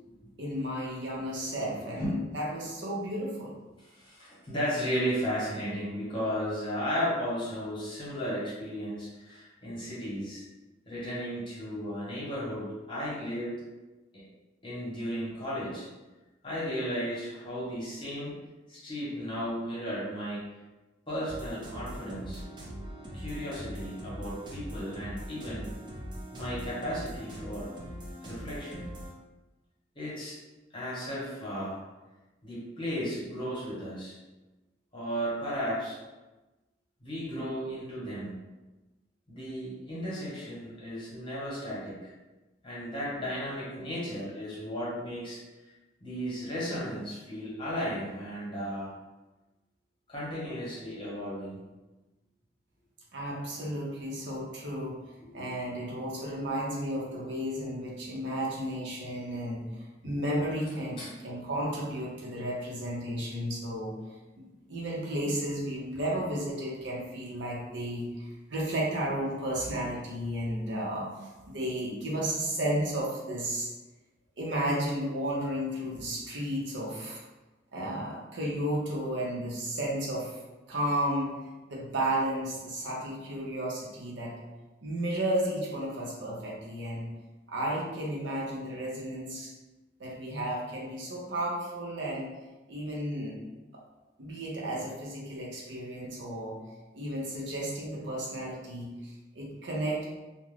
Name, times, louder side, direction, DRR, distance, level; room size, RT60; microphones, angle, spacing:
voice 1, 0.4-3.6 53.1-55.0 55.3-63.9 64.4-73.7 74.4-77.2 77.7-80.4 80.7-81.4 81.7-84.4 84.8-87.1 87.5-89.5 90.0-92.3 92.7-93.3 93.7-93.8 94.2-96.6 96.9-100.0, right 1 dB, 75° right, -3 dB, 0.6 m, -33 dB
voice 2, 3.8-10.4 10.9-13.5 14.1-14.2 14.6-15.9 16.4-18.4 18.7-20.5 21.1-22.4 23.1-25.7 26.3-27.7 28.2-28.9 29.9-30.4 30.7-31.8 32.4-34.2 34.9-36.0 37.0-38.3 39.3-42.1 42.6-45.4 46.0-48.9 50.1-51.6 55.3-55.4 60.0-60.1 61.0-61.1, equal, 25° left, -8 dB, 0.9 m, -34 dB
sound 1, 21.3-29.1, equal, 25° right, 0.3 m, -41 dB
2.4 x 2.1 x 3.2 m, 1.1 s
head